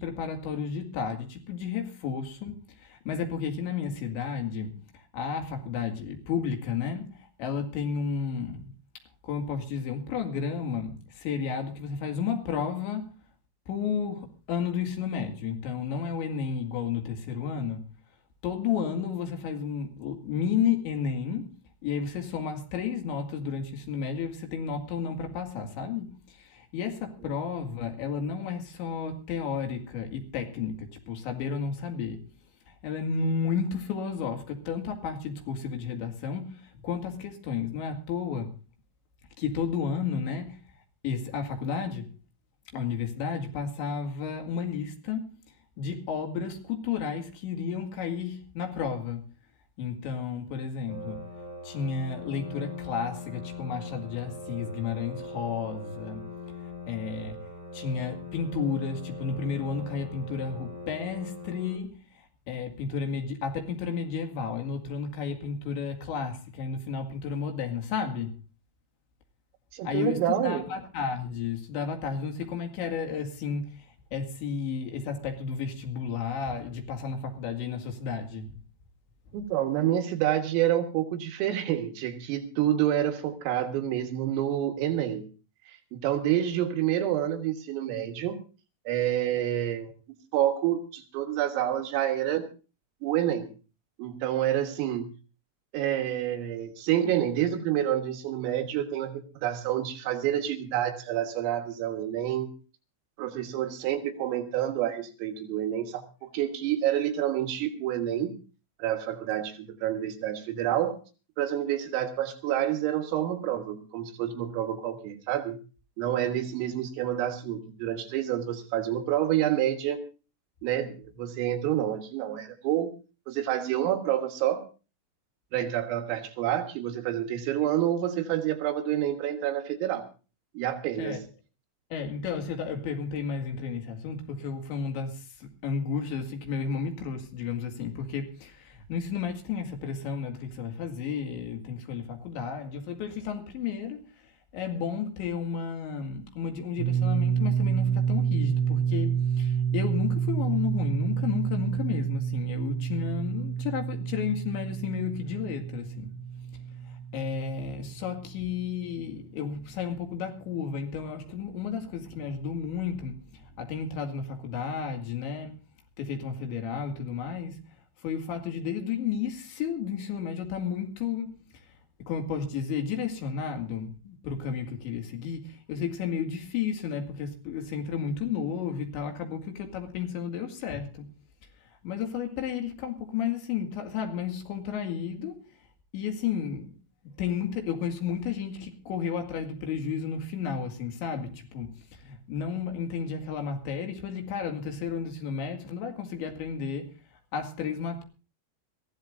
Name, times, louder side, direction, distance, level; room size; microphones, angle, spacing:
voice 1, 0.0-8.7 9.2-13.1 13.7-17.8 18.4-21.5 21.8-32.3 32.8-38.6 39.4-40.6 41.0-42.1 42.7-45.4 45.8-49.2 49.8-51.2 51.6-56.3 56.9-57.4 57.7-61.9 62.5-68.3 69.8-78.6 131.0-131.2 131.9-156.1 156.9-165.6 166.0-167.6 168.0-171.4 172.1-181.1 181.8-185.4 185.9-186.7 187.0-196.9 197.3-198.0, left 6 dB, 65° left, 4.2 m, -32 dB
sound 1, 50.9-61.8, left 3 dB, 10° left, 3.5 m, -41 dB
voice 2, 69.7-70.6 79.3-85.3 85.9-88.4 88.9-89.9 90.3-92.4 93.0-93.5 94.0-95.1 95.7-102.5 103.2-108.3 108.8-111.0 111.4-115.6 116.0-120.0 120.6-122.9 123.3-124.6 125.5-130.1 130.6-131.2, right 11 dB, 80° right, 4.1 m, -28 dB
sound 2, 146.8-158.5, right 8 dB, 60° right, 5.4 m, -29 dB
23.5 x 15.0 x 2.6 m
omnidirectional pair, 6.0 m